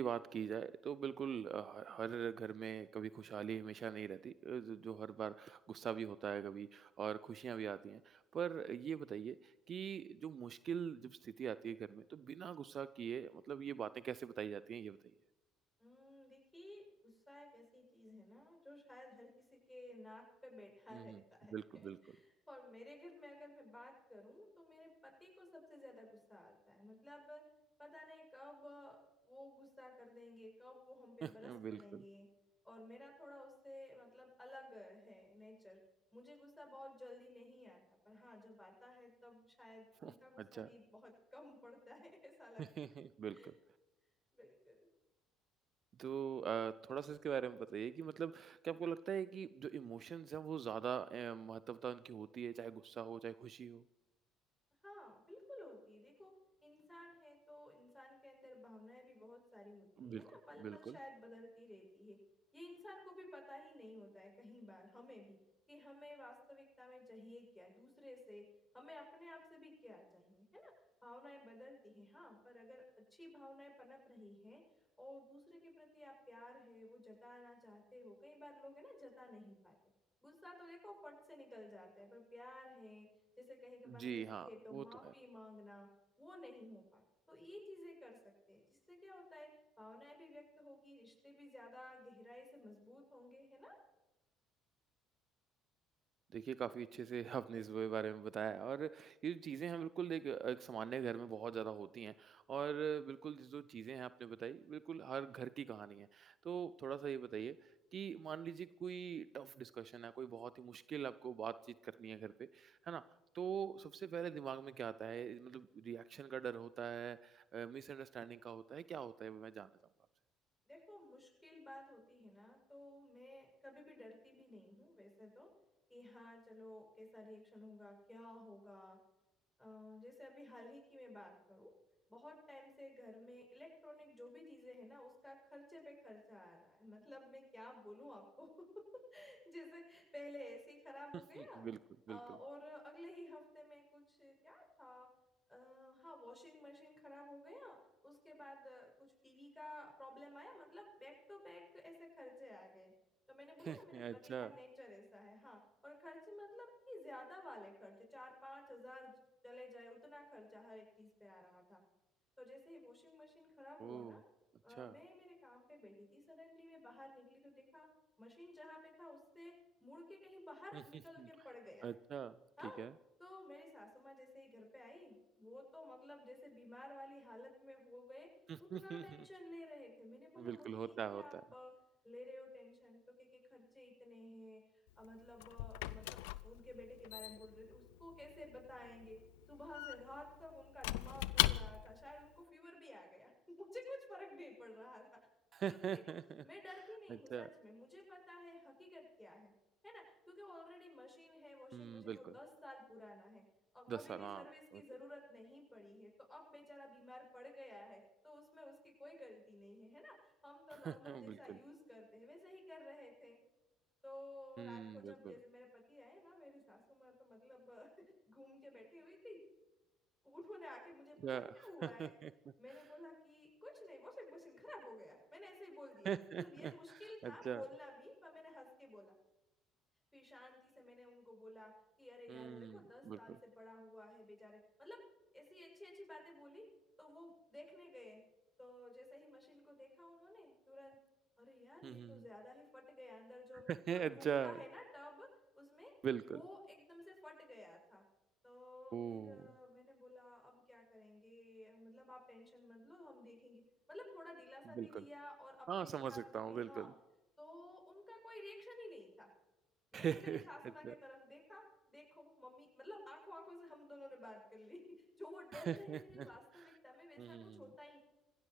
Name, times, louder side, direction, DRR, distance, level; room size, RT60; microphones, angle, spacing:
voice 1, 0.0-15.1 20.9-21.2 21.5-22.0 31.2-32.0 40.0-40.7 42.6-43.5 46.0-53.8 60.0-60.3 60.6-61.0 83.9-85.1 96.3-113.0 113.3-119.7 141.6-141.8 142.1-142.4 153.6-154.5 163.8-164.2 164.8-164.9 170.7-170.8 171.2-171.3 171.8-172.4 172.8-172.9 178.5-179.0 180.4-181.4 195.5-196.4 197.3-197.5 201.7-202.3 203.9-204.5 204.7-204.8 210.7-211.6 214.6-215.3 221.2-222.3 226.0-227.6 232.3-233.4 241.8-242.2 243.7-244.6 246.0-246.4 248.9-249.5 254.8-255.0 255.7-256.9 259.9-260.4 260.8-260.9 265.5-266.3 266.5-266.7 267.2-267.6, right 8 dB, 50° right, 17 dB, 0.4 m, -43 dB
voice 2, 15.8-27.4 27.8-32.3 32.6-35.8 36.1-42.7 43.3-43.5 44.3-44.9 54.8-56.3 56.6-62.2 62.5-65.4 65.7-68.4 68.7-70.7 71.0-72.8 73.1-74.6 75.0-79.8 80.2-83.1 83.4-85.9 86.2-89.5 89.8-93.8 120.7-125.5 125.9-129.0 129.6-131.7 132.1-138.7 138.9-141.7 142.1-145.1 145.5-147.8 148.0-148.9 149.2-152.9 153.3-159.2 159.4-161.8 162.4-164.2 164.6-167.9 168.2-169.5 169.8-171.9 172.6-172.8 173.2-178.3 178.6-181.7 182.0-189.2 189.5-193.3 193.6-195.3 196.4-199.5 199.8-203.4 203.7-213.4 214.0-217.9 218.3-219.4 220.2-222.1 222.6-229.1 230.1-231.7 232.0-235.0 235.3-236.7 237.0-238.2 238.6-241.0 241.4-243.7 243.9-245.9 246.2-248.0 248.4-253.6 253.9-256.9 257.4-259.3 259.9-268.0, left 1 dB, 10° left, 0 dB, 7.5 m, -55 dB
Squeak / Wood, 184.9-192.1, left 18 dB, 80° left, 0.4 m, -40 dB
25.5 x 15.5 x 3.3 m, 1.0 s
hypercardioid pair, 60°, 0 cm